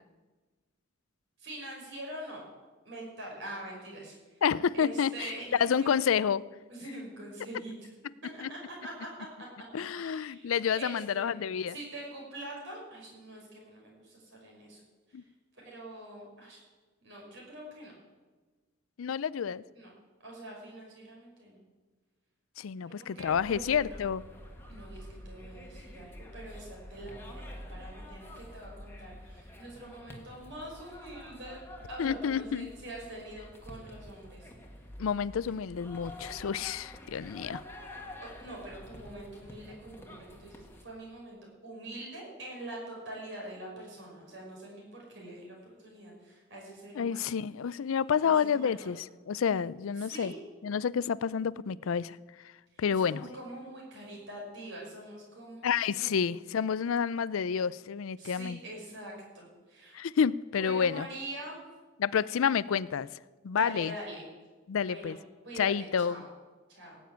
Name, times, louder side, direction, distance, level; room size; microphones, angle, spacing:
voice 1, 1.4-2.4 2.8-4.4 4.7-5.9 6.7-7.9 8.3-9.1 9.8-14.8 15.1-15.3 15.5-16.6 17.0-17.9 19.7-19.9 20.2-21.6 22.8-24.0 24.7-31.6 31.9-34.5 38.2-47.2 48.2-48.9 50.0-50.4 52.7-56.3 58.2-60.1 60.6-61.6 63.5-64.3 64.8-65.2 65.4-66.3 66.7-67.0, right 1 dB, 60° right, 6.1 m, -44 dB
voice 2, 4.4-6.4 8.4-8.5 9.7-11.7 15.1-15.2 19.0-19.6 22.6-24.2 32.0-32.7 35.0-37.6 47.0-50.3 50.6-52.2 52.8-53.3 55.6-58.6 59.9-61.1 62.0-63.1 63.4-63.9 64.7-65.2 65.6-66.2, left 7 dB, 75° left, 0.4 m, -29 dB
sound 1, 23.2-40.8, left 1 dB, 10° left, 1.7 m, -48 dB
17.5 x 7.2 x 9.2 m
head